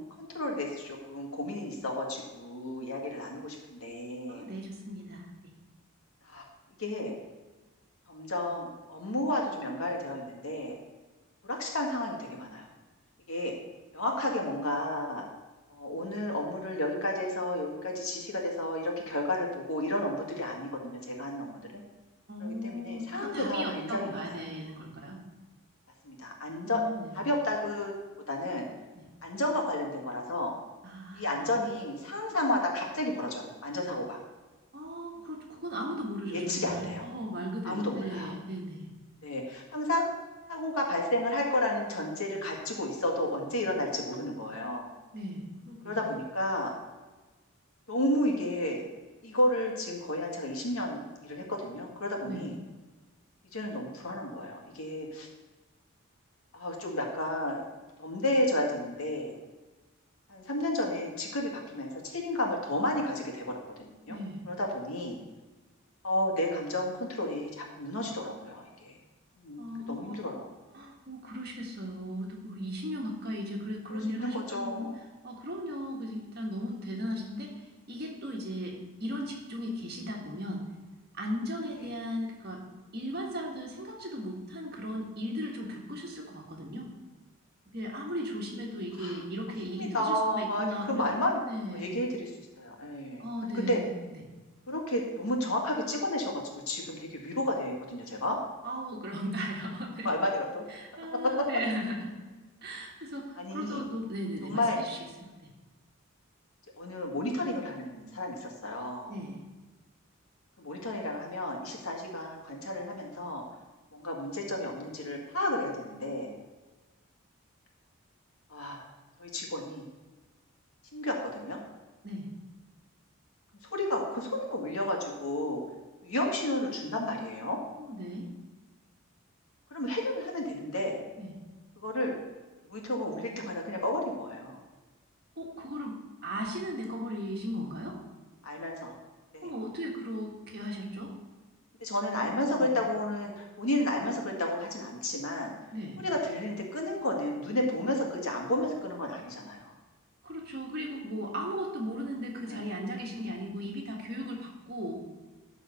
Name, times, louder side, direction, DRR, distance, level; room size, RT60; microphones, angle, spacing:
voice 1, 0.0-4.4 6.2-6.4 6.8-7.2 8.1-10.8 11.4-12.7 13.3-13.5 13.9-15.3 15.7-21.8 22.4-24.4 26.0-26.8 27.1-27.9 28.3-28.7 29.2-30.6 31.1-34.2 36.3-37.0 37.6-38.3 39.2-40.0 40.5-44.9 45.8-46.7 47.9-48.8 49.2-52.6 53.5-55.3 56.5-57.7 58.0-59.3 60.3-64.2 64.5-65.2 66.0-68.9 69.4-70.5 73.9-75.0 89.0-89.2 89.7-91.4 91.7-92.3 92.6-93.8 94.7-98.4 100.0-100.7 101.1-101.5 103.4-103.8 104.4-104.8 106.8-109.1 110.6-113.5 113.9-116.3 118.5-118.8 119.2-119.8 120.9-121.6 123.7-125.6 126.0-127.6 129.7-131.0 131.8-132.2 132.7-134.6 138.4-138.9 139.3-139.5 141.8-145.5 146.0-149.7 152.5-152.6, left 1 dB, 85° left, 1 dB, 1.9 m, -32 dB
voice 2, 4.3-5.3 22.3-25.2 26.6-27.2 28.9-29.0 30.8-31.5 34.7-38.9 45.1-46.0 52.2-52.5 64.1-64.4 69.6-70.2 70.7-74.9 75.2-77.5 77.9-78.7 79.0-80.7 81.2-82.6 82.9-86.9 87.7-91.1 91.4-91.9 93.2-94.2 98.6-100.1 100.7-102.1 102.6-105.0 109.1-109.4 122.0-122.3 127.8-128.3 131.2-131.3 135.4-136.0 136.2-138.0 139.4-141.1 142.6-142.7 145.7-146.0 150.2-155.0, equal, 45° right, -1 dB, 1.7 m, -37 dB
12.5 x 4.1 x 6.8 m, 1.2 s
head